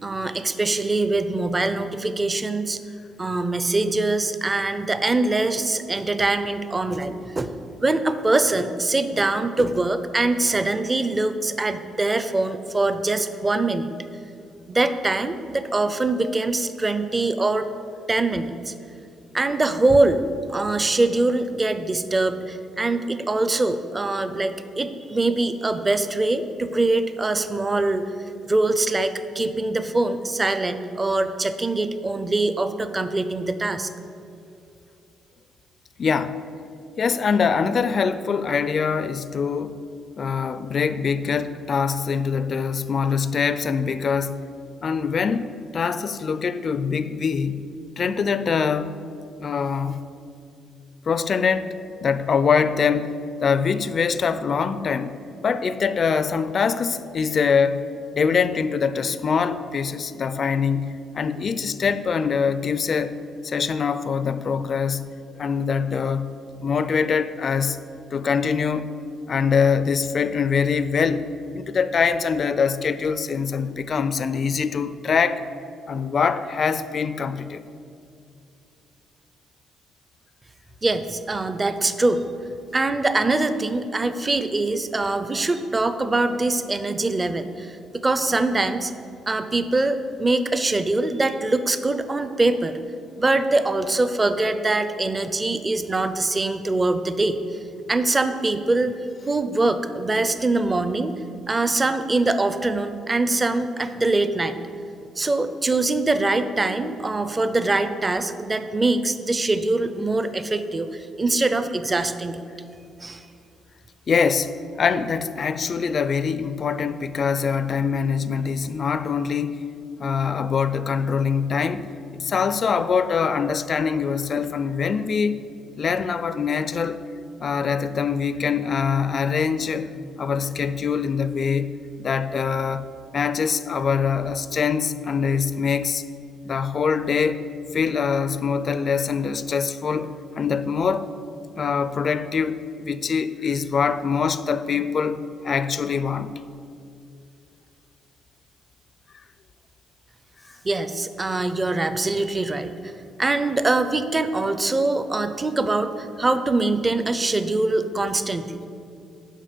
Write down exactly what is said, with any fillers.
uh, especially with mobile notifications, uh, messages, and the endless entertainment online. When a person sit down to work and suddenly looks at their phone for just one minute, that time that often becomes twenty or ten minutes, and the whole uh, schedule get disturbed. And it also uh, like it may be a best way to create a small rules like keeping the phone silent or checking it only after completing the task. Yeah, yes, and uh, another helpful idea is to uh, break bigger tasks into the uh, smaller steps, and because and when tasks look at too big, we tend to that uh, uh, procrastinate that avoid them, the which waste of long time. But if that uh, some tasks is uh, divided into that uh, small pieces, the finding and each step and uh, gives a session of uh, the progress and that uh, motivated us to continue and uh, this fit very well into the times and uh, the schedule since and becomes and easy to track and what has been completed. Yes, uh, that's true. And another thing I feel is uh, we should talk about this energy level because sometimes uh, people make a schedule that looks good on paper, but they also forget that energy is not the same throughout the day. And some people who work best in the morning, uh, some in the afternoon, and some at the late night. So, choosing the right time uh, for the right task that makes the schedule more effective instead of exhausting it. Yes, and that's actually the very important because uh, time management is not only uh, about controlling time, it's also about uh, understanding yourself. And when we learn our natural uh, rather than we can uh, arrange our schedule in the way that uh, matches our uh, strengths and it makes the whole day feel uh, smoother, less and stressful, and that more uh, productive, which i- is what most the people actually want. Yes, uh, you're absolutely right. And uh, we can also uh, think about how to maintain a schedule constantly.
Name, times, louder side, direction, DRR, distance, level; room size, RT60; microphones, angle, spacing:
voice 1, 0.0-2.8 3.2-7.5 7.8-13.9 14.7-17.7 18.1-18.7 19.3-20.2 20.5-28.0 28.5-33.9 80.8-82.2 82.7-87.8 88.0-88.9 89.3-92.8 93.2-97.4 97.9-98.9 99.3-101.2 101.5-104.6 105.2-112.4 113.0-113.2 150.6-152.7 153.2-158.7, right 2 dB, 25° right, 10 dB, 0.5 m, -23 dB
voice 2, 36.0-36.4 37.0-39.8 40.2-44.5 44.8-47.7 48.0-49.0 49.4-50.1 51.1-57.9 58.1-63.2 63.4-65.1 65.4-67.8 68.1-68.9 69.3-71.3 71.5-75.4 75.9-77.6 114.1-119.6 120.0-121.8 122.2-125.4 125.8-127.0 127.4-129.9 130.2-136.0 136.4-137.4 137.7-141.1 141.6-146.3, left 6 dB, 50° left, 13 dB, 0.4 m, -24 dB
7.4 x 5.3 x 6.7 m, 2.5 s
cardioid pair, 90°, 0 cm